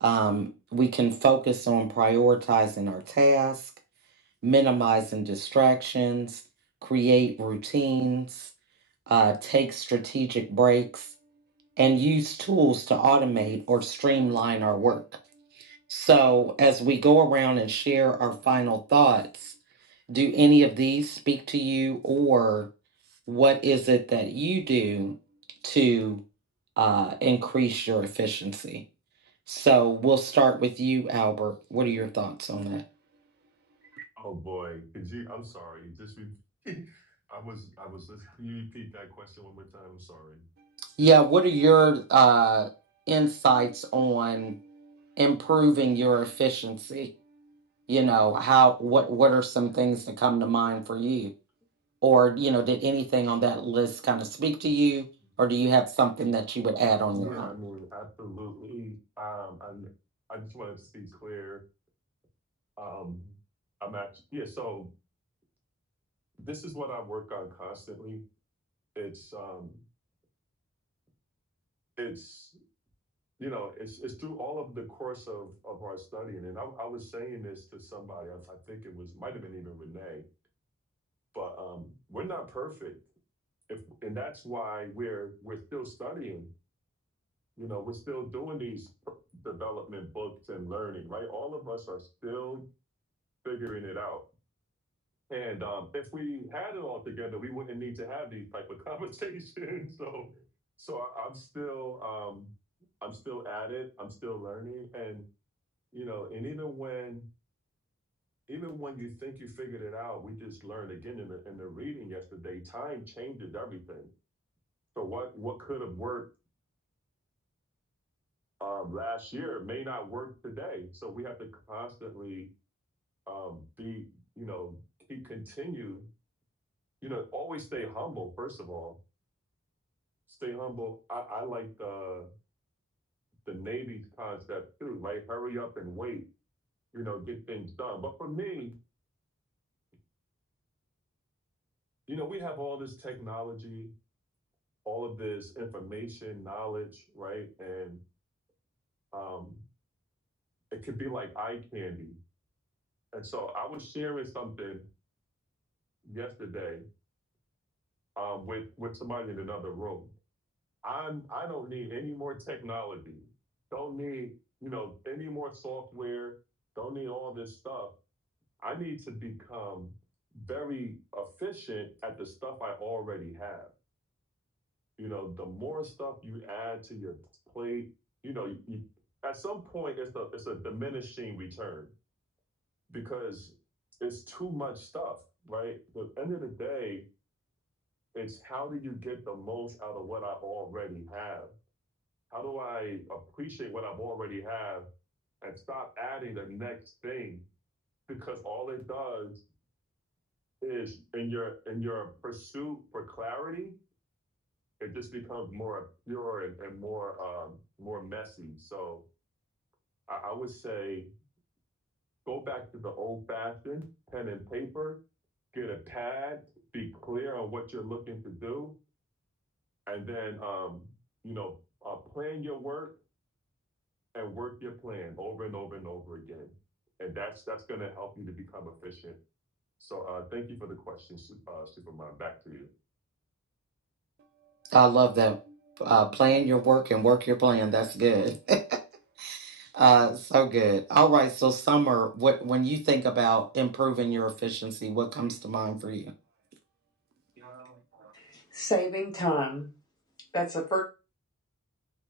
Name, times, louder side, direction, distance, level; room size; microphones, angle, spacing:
voice 1, 0.0-3.6 4.4-6.4 6.8-8.5 9.1-11.1 11.8-15.0 15.9-19.5 20.1-22.7 23.3-25.1 25.6-26.2 26.8-28.8 29.5-32.8 41.0-42.7 43.1-44.5 45.2-47.1 47.9-51.3 52.0-55.1 55.4-57.5 234.7-235.4 235.8-238.8 239.2-246.1 247.4-247.7, right 4 dB, 45° right, 0.3 m, -23 dB
voice 2, 34.2-36.3 36.6-40.4 55.2-55.3 57.1-59.9 60.3-61.6 62.8-63.4 63.8-64.9 66.4-68.2 69.0-69.8 72.0-72.6 73.4-80.2 81.3-83.0 83.7-86.5 87.6-88.9 89.3-92.6 93.4-94.2 95.3-100.4 100.8-102.5 103.0-105.2 105.9-107.2 108.5-114.1 115.0-116.2 118.6-122.5 123.3-124.0 124.4-124.8 125.1-126.1 127.0-129.0 130.4-132.3 133.5-136.2 136.9-138.7 142.1-143.9 144.8-148.0 149.1-149.6 150.7-152.2 153.1-154.8 156.0-156.9 158.2-160.1 160.8-163.3 163.7-164.3 164.6-166.3 166.8-167.9 168.6-169.9 170.3-173.7 175.0-177.2 177.5-177.8 178.2-178.8 179.2-181.9 182.9-183.5 184.0-185.2 185.4-187.0 188.1-191.5 192.3-194.9 195.4-196.8 197.0-197.4 198.1-199.3 200.6-203.7 204.8-209.0 210.1-211.1 212.3-215.0 215.5-216.4 216.7-218.7 219.9-220.9 221.2-221.5 221.8-222.9 224.1-226.5 227.0-229.2 229.8-232.7, right 1 dB, 10° right, 0.9 m, -39 dB
voice 3, 248.1-249.7 250.3-250.8, equal, 20° left, 0.8 m, -29 dB
2.8 x 2.5 x 3.3 m
head